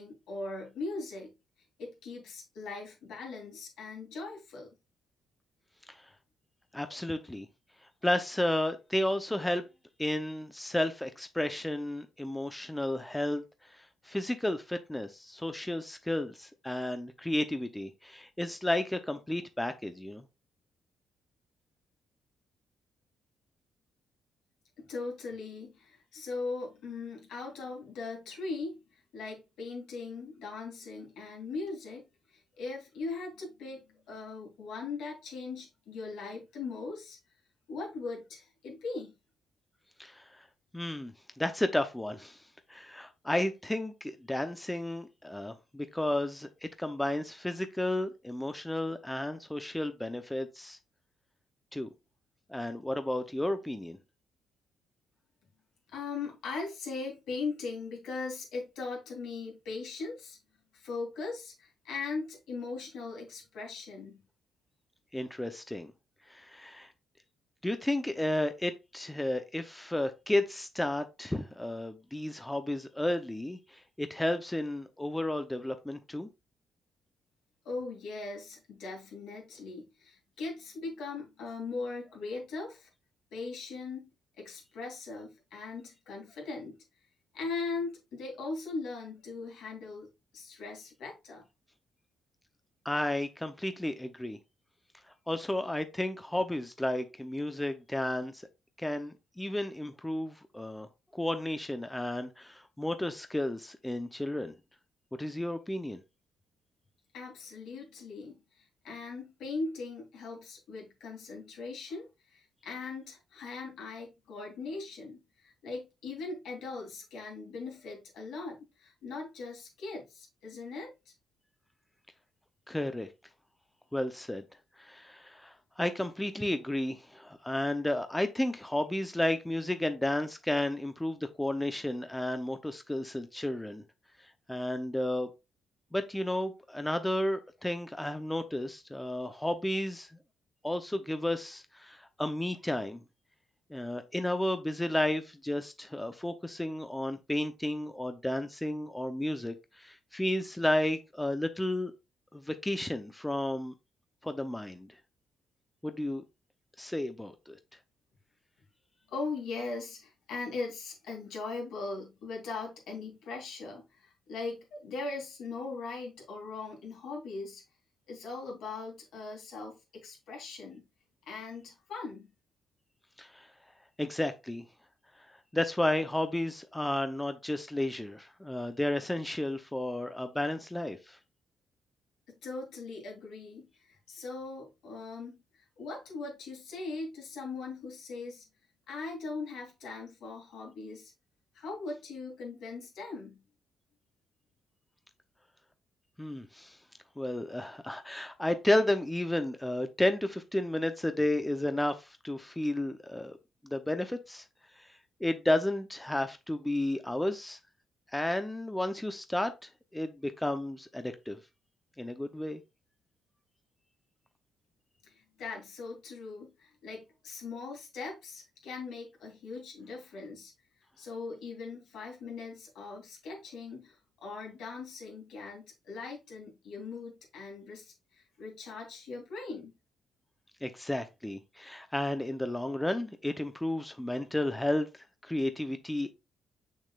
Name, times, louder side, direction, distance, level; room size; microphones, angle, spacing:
voice 1, 0.0-1.3 1.8-4.7 24.8-28.8 29.1-37.2 37.7-39.1 55.9-60.4 60.7-64.2 77.6-82.9 83.3-84.1 84.4-86.8 87.3-91.4 107.1-121.1 159.1-167.6 168.1-170.8 171.3-172.3 182.3-185.4 185.8-188.4 188.9-191.1 191.5-193.4 215.0-220.5 221.0-229.8, left 3 dB, 80° left, 2.8 m, -40 dB
voice 2, 6.7-7.5 8.0-9.6 10.0-20.2 40.0-40.5 40.7-42.4 42.7-50.8 51.7-51.9 52.5-54.0 65.1-65.9 66.3-66.9 67.6-76.3 92.8-94.4 95.3-98.4 98.8-100.9 101.1-104.5 105.2-106.0 122.7-123.1 123.9-124.5 124.8-133.8 134.5-135.3 135.9-140.1 140.6-143.0 143.7-151.9 152.3-153.7 154.2-154.9 155.8-156.2 156.8-157.6 173.2-173.5 174.0-174.6 175.2-175.3 175.5-181.2 196.2-196.8 197.2-203.4 203.6-204.5 204.7-204.9 205.2-207.6 208.1-211.4 212.0-212.6 230.6-236.1, left 1 dB, 10° left, 0.7 m, -32 dB
6.4 x 6.3 x 2.4 m
cardioid pair, 90°, 0 cm